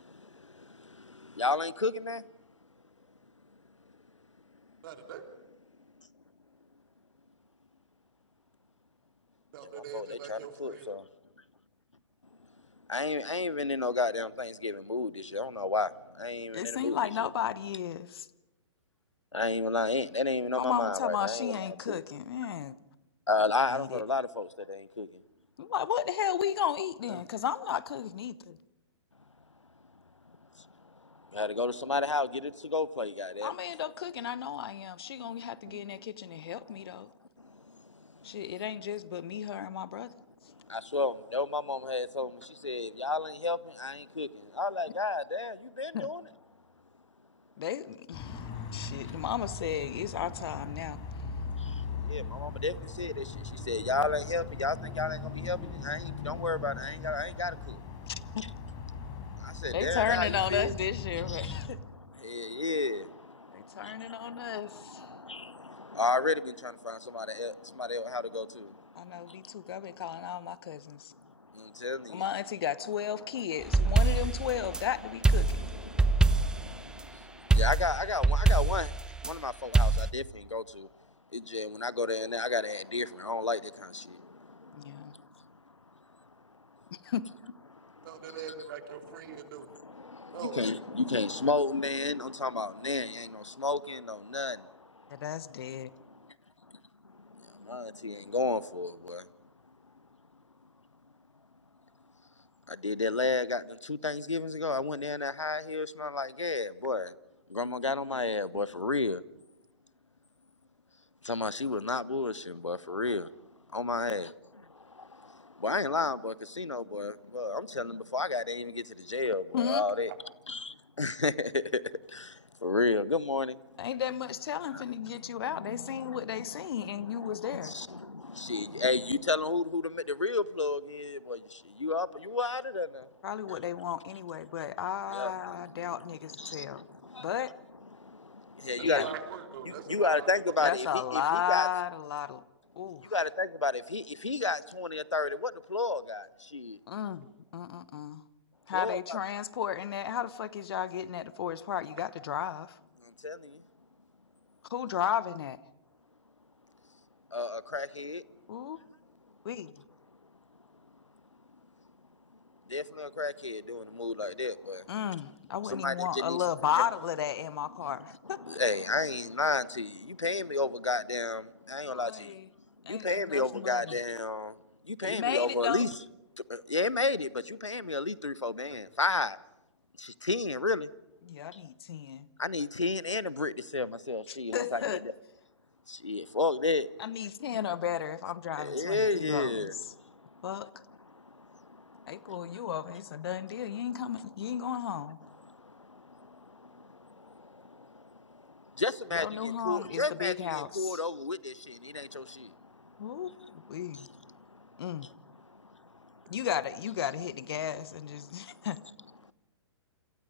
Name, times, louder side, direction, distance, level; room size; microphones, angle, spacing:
voice 1, 1.4-2.2 9.9-11.0 12.9-15.9 16.2-17.0 19.3-21.6 21.9-22.0 23.3-24.5 25.0-25.1 27.1-27.2 31.4-32.3 32.7-33.5 40.9-42.3 42.6-44.3 44.6-46.2 52.1-52.7 53.0-53.1 53.7-55.2 55.5-55.6 55.8-56.0 56.3-57.5 59.6-60.7 62.2-63.0 66.0-66.3 66.9-67.5 67.8-68.4 71.8-72.0 77.6-78.9 79.3-79.5 79.8-80.2 80.5-80.6 81.5-83.6 90.6-93.3 93.6-94.0 94.3-94.6 97.7-99.2 102.8-103.6 104.0-107.1 107.6-109.2 111.3-112.3 112.6-113.2 113.7-114.3 115.6-118.7 119.1-120.1 120.5-120.6 121.0-121.3 122.6-123.5 127.7-127.9 128.5-129.8 130.2-131.2 131.8-132.1 132.3-132.9 135.2-135.3 138.7-139.0 139.9-140.9 141.1-141.2 141.5-141.7 143.1-146.2 148.7-149.2 153.2-153.3 157.3-158.2 162.7-164.8 165.7-166.4 168.6-169.9 170.2-171.4 171.7-172.1 172.9-174.5 175.0-175.9 176.7-177.3 177.6-179.3 180.3-180.9 182.4-184.8 186.0-186.9 188.6-189.7 198.8-199.3 199.7-200.3 200.8-201.4, left 3 dB, 90° left, 0.9 m, -30 dB
voice 2, 4.8-5.2 9.5-10.9 35.6-35.8 88.0-89.7 90.3-90.6 108.5-108.6 138.8-140.5, right 8 dB, 45° right, 3.5 m, -42 dB
voice 3, 16.5-18.3 20.6-22.8 23.7-24.0 25.6-28.6 33.4-37.1 38.2-40.1 45.9-46.1 47.6-48.4 48.7-51.0 58.1-58.4 59.7-61.8 63.5-65.1 68.9-71.1 72.1-75.7 84.7-85.1 86.9-87.3 95.1-95.9 119.5-119.8 123.8-127.7 133.2-136.8 137.2-137.5 138.8-139.1 140.6-142.4 142.8-143.1 146.9-148.2 148.7-152.8 154.7-155.6 158.5-158.8 159.4-159.8 164.9-168.4 171.9-172.5 172.9-174.0 175.0-175.9 181.2-182.3 184.3-185.0 187.0-189.7 190.4-190.7 192.1-195.2 199.1-201.0 203.0-204.1 204.8-205.1 206.3-208.8, left 10 dB, 55° left, 1.0 m, -34 dB
sound 1, 48.1-61.7, left 5 dB, 25° left, 4.9 m, -39 dB
sound 2, 73.6-74.8 75.2-76.7 77.5-79.3 79.7-80.1, right 3 dB, 5° right, 0.9 m, -24 dB
28.5 x 27.5 x 5.2 m
figure-of-eight pair, 120°, 15 cm